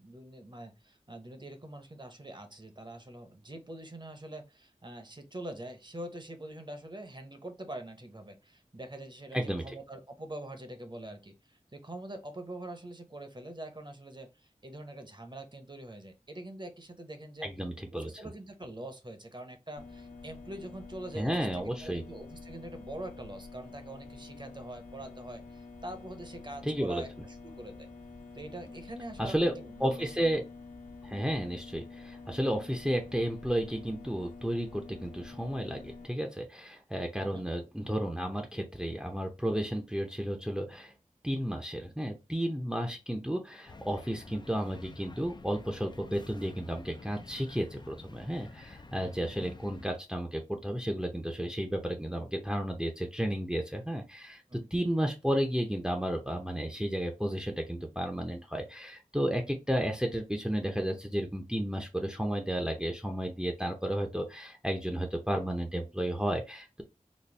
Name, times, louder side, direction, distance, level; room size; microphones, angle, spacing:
voice 1, 0.0-17.5 17.9-27.9 28.3-30.3 37.3-37.5 49.0-49.1 54.5-54.6, right 1 dB, 35° right, 0.9 m, -44 dB
voice 2, 9.3-9.7 17.4-18.1 21.2-22.0 26.6-27.0 29.2-29.5 29.8-30.4 31.0-40.9 41.2-66.8, equal, 5° right, 0.6 m, -32 dB
sound 1, 19.8-36.0, left 4 dB, 75° left, 1.1 m, -48 dB
sound 2, 43.7-49.9, left 3 dB, 35° left, 0.4 m, -49 dB
4.1 x 2.2 x 3.3 m
wide cardioid pair, 55°, 14 cm